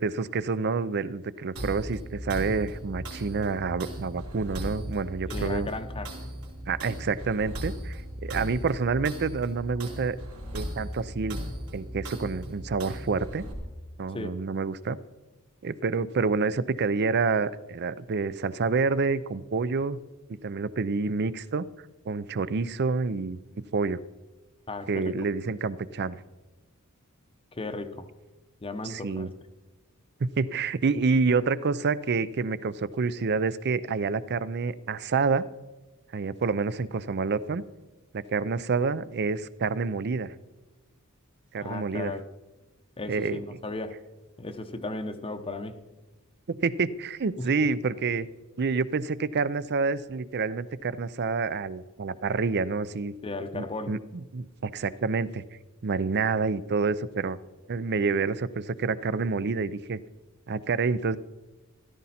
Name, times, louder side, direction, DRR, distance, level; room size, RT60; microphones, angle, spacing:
voice 1, 0.0-5.7 6.7-10.2 10.5-11.4 11.7-13.4 14.0-15.0 15.6-20.0 20.4-21.6 22.1-23.4 23.7-24.0 24.9-26.2 28.8-29.3 30.2-35.5 36.1-37.6 38.1-40.3 41.5-42.1 43.1-43.6 46.5-48.3 48.6-53.1 53.5-54.0 54.3-55.4 55.8-57.4 57.7-60.0 60.5-61.2, right 4 dB, 50° right, 17 dB, 0.5 m, -28 dB
sound 1, 1.6-13.5, equal, 75° right, 3.1 m, -37 dB
voice 2, 5.3-6.1 14.1-14.3 24.7-25.1 27.5-28.1 28.6-29.3 41.6-42.2 43.0-43.9 44.4-45.7 47.4-47.5 53.2-53.9, left 2 dB, 25° left, 8 dB, 0.8 m, -35 dB
15.0 x 13.5 x 4.3 m, 1.1 s
head